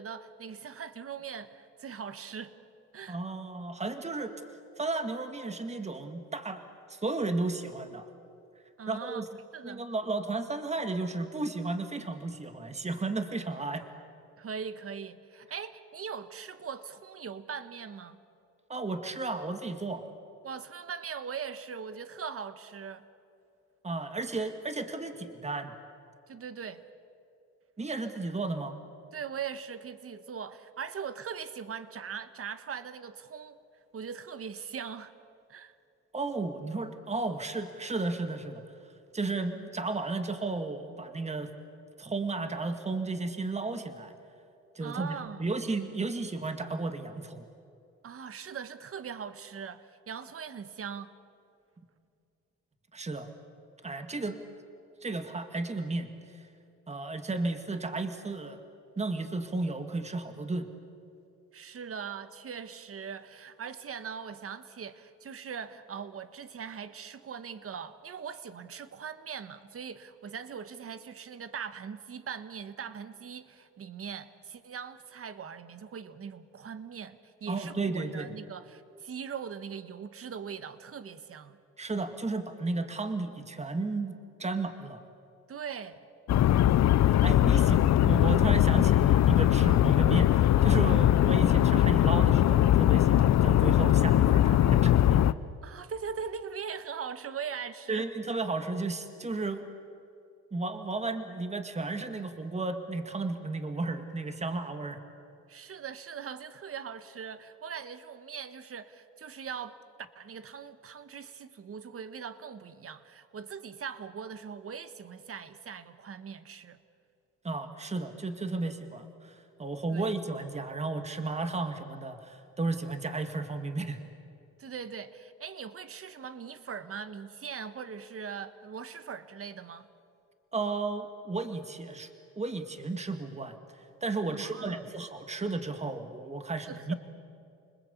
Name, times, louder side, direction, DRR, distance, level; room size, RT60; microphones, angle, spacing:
voice 1, 0.0-2.5 2.9-3.2 8.8-9.3 9.5-9.8 14.4-18.2 20.4-23.1 26.3-26.8 29.1-33.6 33.9-35.1 35.5-35.7 44.8-45.5 48.0-51.1 61.5-81.6 85.5-86.0 95.6-98.1 105.5-109.8 110.1-116.8 119.9-120.1 124.6-129.9 134.3-134.9 136.7-136.9, right 7 dB, 50° right, 12 dB, 1.5 m, -41 dB
voice 2, 3.1-4.4 4.8-6.6 6.9-8.1 8.9-9.2 9.6-13.8 18.7-20.1 23.8-25.7 27.8-28.8 36.1-38.6 39.1-41.5 42.0-44.1 44.8-47.4 52.9-53.3 53.8-54.4 55.0-56.5 56.9-58.6 59.0-60.7 77.5-78.3 81.8-85.0 86.7-95.3 97.9-99.6 100.5-105.0 117.4-124.0 130.5-132.1 132.4-136.9, right 3 dB, 20° right, 7 dB, 2.0 m, -33 dB
sound 1, 86.3-95.3, left 12 dB, 60° left, 0.7 m, -21 dB
30.0 x 20.5 x 8.4 m, 2.6 s
cardioid pair, 90°, 30 cm